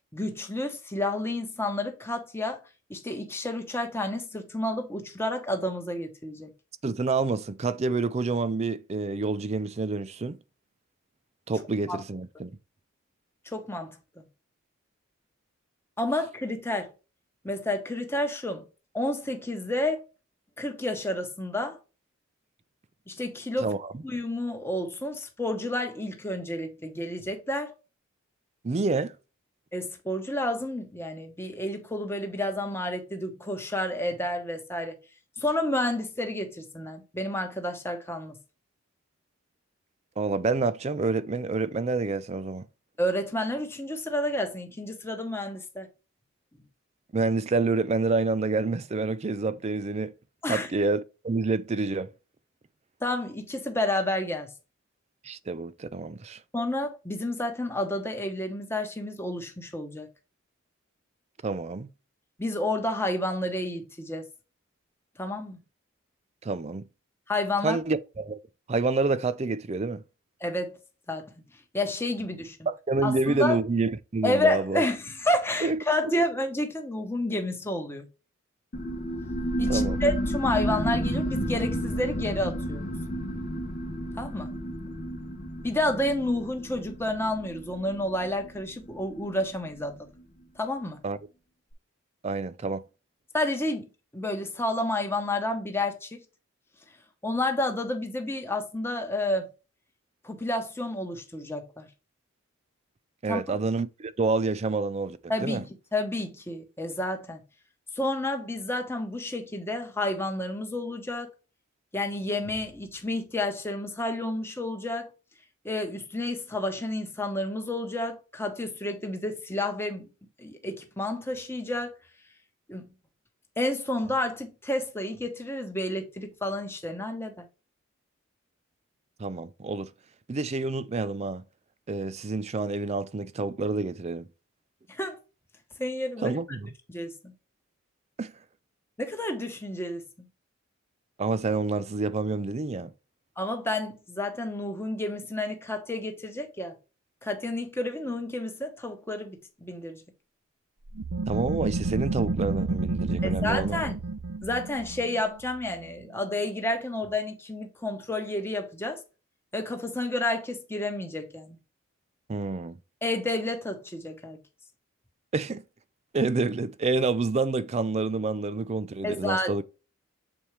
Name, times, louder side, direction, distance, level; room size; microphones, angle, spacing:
voice 1, 0.1-2.6 2.9-6.5 11.9-12.0 13.4-14.0 16.0-16.9 17.4-18.6 18.9-20.0 20.6-21.8 23.1-23.7 24.0-27.7 29.7-35.0 35.4-38.4 43.0-45.9 50.4-50.7 53.0-54.5 56.5-60.1 62.4-64.2 65.2-65.6 67.3-67.8 70.4-70.8 71.1-71.3 71.7-72.6 73.0-73.6 74.2-78.1 79.6-82.9 84.1-84.5 85.6-90.0 90.6-91.0 93.3-93.9 94.1-96.2 97.2-99.5 100.2-101.9 103.3-103.6 105.3-107.4 107.9-111.3 111.9-115.1 115.6-120.1 120.4-121.9 122.7-122.9 123.6-127.5 134.9-135.2 135.8-136.3 136.9-137.3 139.0-140.3 143.4-146.7 147.2-150.0 153.2-153.9 154.4-159.0 159.5-161.6 163.0-164.4 169.0-169.6, left 1 dB, 10° left, 1.0 m, -30 dB
voice 2, 6.8-10.4 11.5-12.5 23.6-23.9 28.6-29.1 40.2-42.7 47.1-50.1 50.5-52.1 55.2-56.4 61.4-61.9 66.4-66.9 67.6-68.4 68.7-70.0 72.7-74.8 75.6-75.8 79.7-80.0 91.0-91.2 92.2-92.8 103.2-105.6 129.2-129.9 130.3-131.4 131.9-134.3 136.2-136.7 138.2-138.3 141.2-142.9 151.3-153.8 162.3-162.8 165.3-165.6 166.1-169.6, right 3 dB, 30° right, 0.4 m, -28 dB
sound 1, 78.7-89.9, equal, 40° left, 0.8 m, -32 dB
sound 2, 150.9-156.2, right 3 dB, 70° right, 0.7 m, -31 dB
7.1 x 4.3 x 3.2 m
head